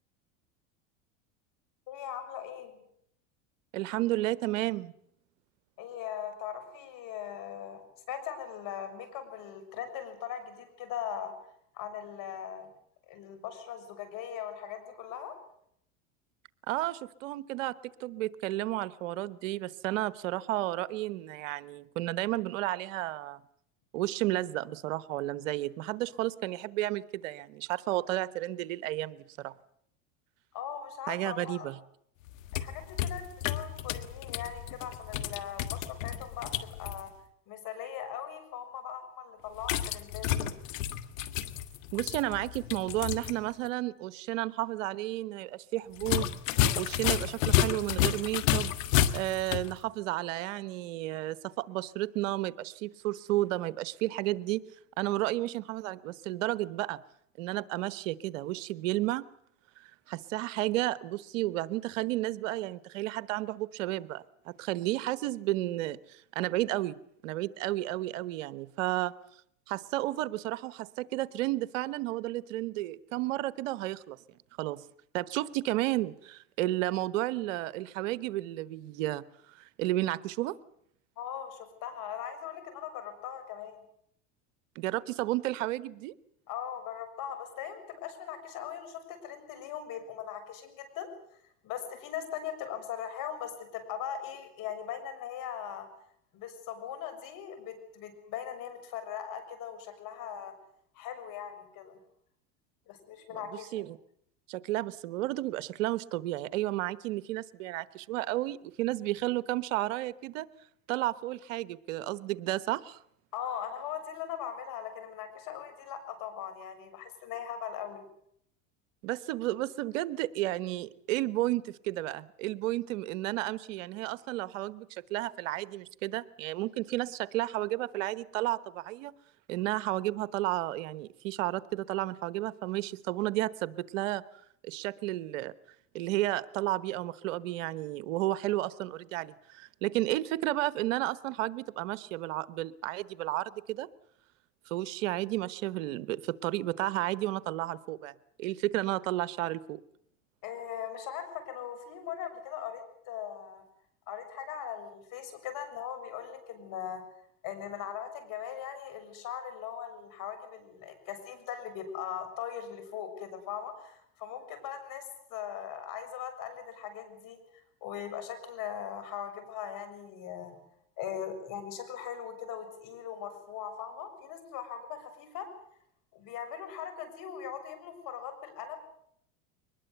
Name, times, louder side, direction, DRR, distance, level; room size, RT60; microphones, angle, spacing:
voice 1, 1.9-2.8 5.8-11.3 11.7-12.7 13.1-15.4 30.5-31.7 32.5-37.1 37.5-40.6 81.2-83.8 86.5-91.1 91.6-95.9 96.3-100.5 100.9-102.0 102.9-103.8 113.3-118.0 150.4-153.6 154.1-157.0 157.4-165.0 165.3-167.4 167.8-170.6 171.0-175.5 176.1-178.8, left 9 dB, 55° left, 10 dB, 6.7 m, -40 dB
voice 2, 3.7-4.9 16.7-23.4 23.9-29.5 31.1-31.8 41.9-46.4 46.7-48.7 49.1-54.6 55.0-57.0 57.4-59.2 59.8-67.0 67.2-69.1 69.7-74.2 74.6-74.8 75.1-79.2 79.6-80.6 84.7-86.1 103.7-104.0 104.5-110.5 110.9-113.0 119.0-129.1 129.5-134.2 134.6-135.5 135.9-143.9 144.7-149.8, right 16 dB, 75° right, 17 dB, 1.1 m, -32 dB
sound 1, 32.3-37.0 39.6-43.3 43.6-43.7 46.0-49.7, left 11 dB, 80° left, 1.7 m, -31 dB
23.0 x 20.5 x 8.1 m, 0.70 s
supercardioid pair, 110°, 39 cm